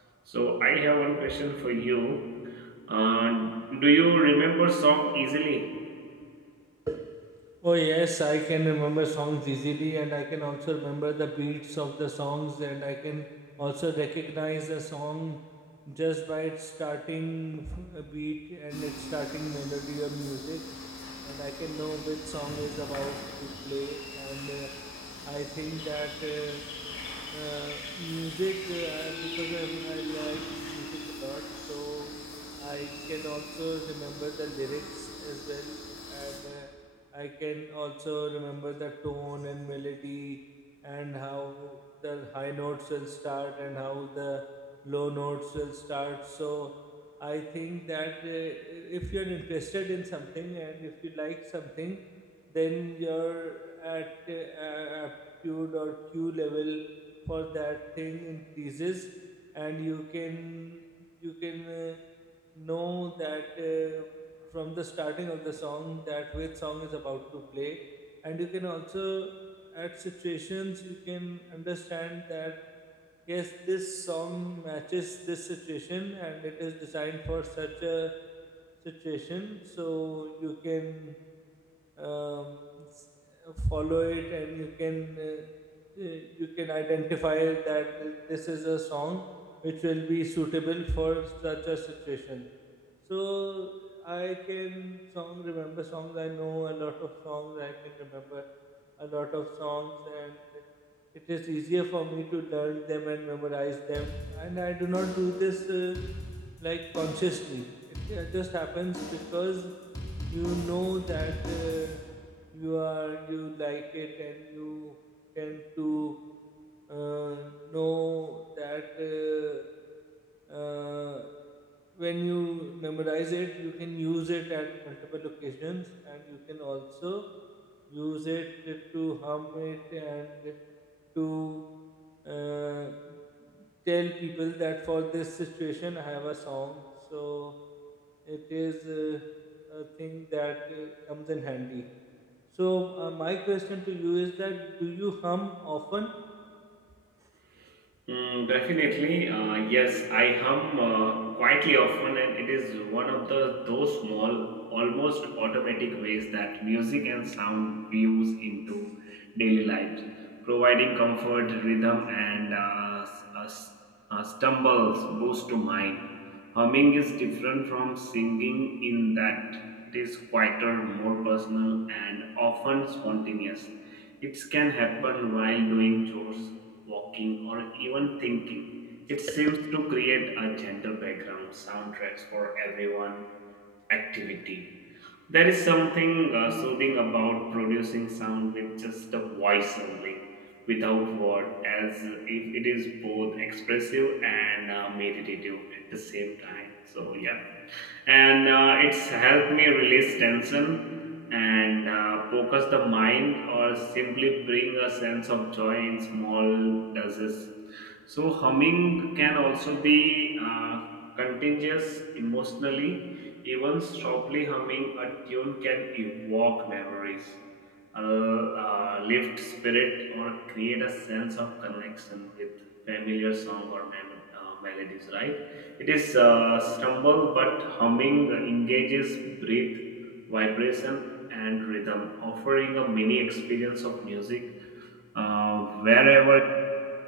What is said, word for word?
So I have one question for you. Uh, do you remember song easily? Oh yes, I can remember songs easily, and I can also remember the beats of the songs, and I can also recognize the song just by its starting f- beat and its starting melody or music, and I can know which song is about to play. And uh, I think that uh, uh, music, uh, because I, I like music a lot, so I can also remember the lyrics as well, and uh, I can also remember the tone and melody and how the high notes will start and how the low notes will start. So I think that uh, if you're interested in something and if you like something, then your at, uh, aptitude or Q level for that thing increases, and you can you can uh, know that uh, from the starting of the song that which song is about to play. And you can also at situations you can understand that yes, this song matches this situation and it is designed for such a situation, so you can um, s- follow it, and you can uh, uh, you can identify that this is a song which will be suitable for such a situation. So I can song remember songs. I know a lot of songs. I can remember a lot of songs, and it is easier for me to learn them and memorize them. And I do not do this uh, like consciously. It uh, just happens because you know that uh, you are you like it, and you tend to uh, know that uh, uh, when you memorize it, you can use it at multiple occasions, and you can also use it to hum it and to uh, tell people that for this situation I have a song. So it is uh, a thing that uh, comes in handy. So uh, my question to you is that do you hum often? Mm, definitely, uh, yes. I hum uh, quietly often, and it is one of the those small, almost automatic ways that music and sound fuse into daily lives, providing comfort, rhythm, and uh, s- uh, s- uh, stumbles boost to mind. Humming is different from singing in that it is quieter, more personal, and often spontaneous. It can happen while doing chores, walking, or even thinking. It seems to create a gentle background soundtracks for everyone activity. There is something uh, soothing about producing sound with just a voice only, without word, as if it is both expressive and uh, meditative at the same time. So yeah, and uh, it's helped me release tension and uh, focus the mind, or simply bring a sense of joy in small doses. So humming can also be uh, contagious emotionally. Even softly humming a tune can evoke memories, uh, uh, lift spirit, or create a sense of connection with familiar song or mem- uh, melodies, right? It is uh, stumble, but humming engages breath, vibration, and rhythm, offering a mini experience of music uh, wherever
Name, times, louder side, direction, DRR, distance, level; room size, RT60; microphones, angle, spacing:
voice 1, 0.3-2.2 2.6-5.7 148.1-160.0 160.4-163.6 164.1-166.1 166.5-169.4 169.9-173.6 173.9-176.4 176.9-178.7 179.1-183.3 183.9-184.7 185.0-190.2 190.7-200.9 201.3-207.4 207.7-210.9 211.2-217.2 217.9-222.5 222.9-229.8 230.3-234.5 234.8-234.9 235.1-236.4, right 4 dB, 45° right, 9 dB, 0.7 m, -26 dB
voice 2, 6.9-7.2 7.6-15.5 15.9-20.7 21.2-24.7 25.3-26.7 27.3-32.1 32.6-35.8 36.1-36.7 37.1-40.4 40.8-41.8 42.0-44.4 44.8-46.8 47.2-52.0 52.5-55.2 55.4-56.9 57.3-59.1 59.5-60.8 61.2-62.0 62.6-64.1 64.5-67.8 68.2-69.4 69.7-72.6 73.3-78.2 78.8-81.1 82.0-82.6 83.4-85.5 86.0-89.3 89.6-92.5 93.1-98.5 99.0-100.6 101.3-106.0 106.6-107.7 108.1-109.7 110.3-112.1 112.5-114.9 115.4-116.2 116.9-119.7 120.5-121.3 122.0-127.3 127.9-130.5 131.2-131.7 132.2-133.2 133.9-136.8 137.1-137.6 138.3-139.2 139.7-141.9 142.5-146.2 158.7-158.8 179.3-179.4, right 2 dB, 15° right, 6 dB, 0.3 m, -34 dB
sound 1, 18.7-36.4, left 2 dB, 75° left, 3.2 m, -40 dB
sound 2, 103.9-104.6 104.9-105.4 105.8-106.6 106.9-107.4 107.9-108.6 108.9-109.4 109.9-111.9, left 1 dB, 15° left, 2.2 m, -38 dB
20.5 x 11.5 x 3.9 m, 2.4 s
head